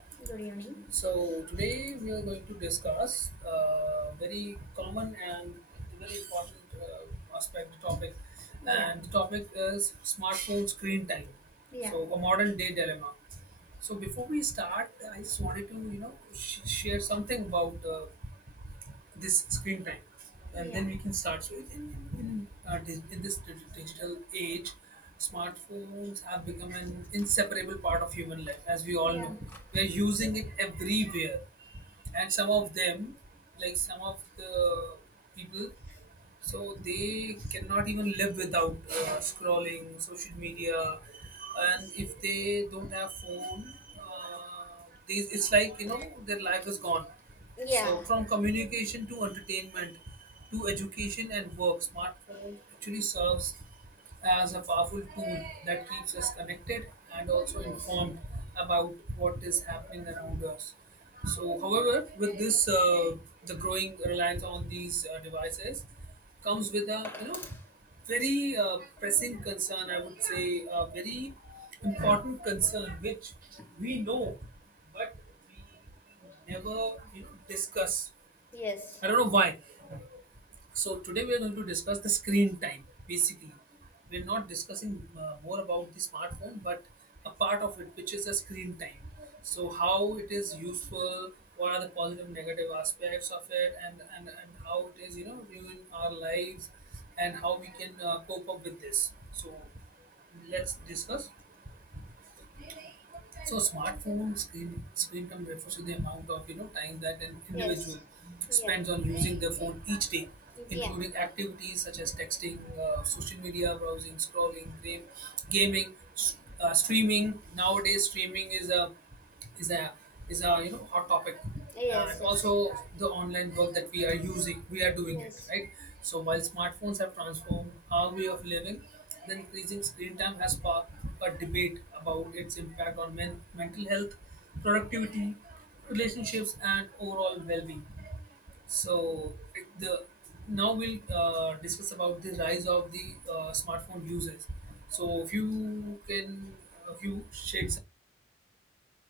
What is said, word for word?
Good evening. So today we are going to discuss a very common and very important uh, aspect topic, Yeah, and the topic is smartphone screen time. yeah, So a modern day dilemma. So before we start, I just wanted to you know sh- share something about uh, this screen time, and then yeah, we can start. So in, in, in, uh, dig- in this dig- digital age, smartphones have become an inseparable part of human life, as we all yeah, know. We are using it everywhere, and some of them, like some of the people, so they cannot even live without uh, scrolling social media, and if they don't have phone, uh, they, it's like you know their life is gone. So, yeah, from communication to entertainment to education and work, smartphone actually serves as a powerful tool that keeps us connected and also informed about what is happening around us. So, however, with this, uh, the growing reliance on these uh, devices comes with a you know very uh, pressing concern. I would say a very important concern which we know, but we never you know discuss. I yes, don't know why. So today we are going to discuss the screen time. Basically, we're not discussing uh, more about the smartphone, but a part of it, which is the screen time. So how it is useful, what are the positive, negative aspects of it, and and, and how it is you know ruin our lives, and how we can uh, cope up with this. So let's discuss. So smartphone screen screen time refers to the amount of you know time that an individual yes, yeah, spends on using their phone each day, yeah, including activities such as texting, uh, social media browsing, scrolling, game, gaming, s- uh, streaming. Nowadays, streaming is a is a is a you know hot topic, and yes, yes, also the online work that we are using, we are doing it yes, right. So while smartphones have transformed our way of living, the increasing screen time has sparked a debate about its impact on men, mental health, productivity, relationships, and overall well-being. So the now we'll uh, discuss about the rise of the uh, smartphone users. So if you can, if you shed some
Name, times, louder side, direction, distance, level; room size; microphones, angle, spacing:
voice 1, 0.2-0.9 8.6-8.9 11.7-12.1 20.5-20.9 29.0-29.4 47.6-48.1 57.6-57.8 67.0-67.6 73.6-73.7 78.5-79.0 105.8-106.0 107.5-107.9 108.3-108.7 110.6-111.0 121.8-122.3 125.1-125.5, left 1 dB, 10° left, 0.5 m, -37 dB
voice 2, 1.0-5.5 6.0-6.4 6.9-7.1 7.5-8.1 8.7-9.8 10.2-11.2 11.9-13.1 13.9-16.1 16.4-18.0 19.2-20.0 20.5-23.3 24.0-24.6 25.3-29.3 29.7-31.4 32.1-33.1 33.6-34.1 34.4-34.9 35.4-35.7 36.5-40.0 40.3-41.0 41.4-43.7 44.0-44.6 45.1-47.0 47.8-49.9 50.5-52.5 52.9-53.5 54.2-56.8 57.1-58.1 58.6-58.9 59.2-60.6 61.2-63.1 63.4-65.7 66.4-67.4 68.1-71.3 71.6-73.1 73.8-74.3 75.0-75.1 76.5-77.0 77.5-78.0 79.0-79.5 79.9-80.0 80.8-82.8 83.1-83.4 84.1-85.9 86.1-86.8 87.4-88.9 89.6-91.3 91.6-93.2 93.5-94.3 94.7-96.5 97.2-98.6 98.8-99.1 100.4-101.2 103.5-104.8 105.1-108.0 108.7-110.2 110.7-112.1 112.4-115.0 115.5-115.9 116.2-116.3 116.6-118.9 119.6-119.9 120.3-121.3 121.9-125.6 126.1-128.8 129.3-130.8 131.2-131.7 132.0-134.1 134.6-135.3 135.9-137.8 138.7-139.3 139.8-140.0 140.5-144.3 145.0-146.5 146.8-147.8, right 3 dB, 50° right, 1.0 m, -32 dB
4.4 x 3.0 x 3.1 m
head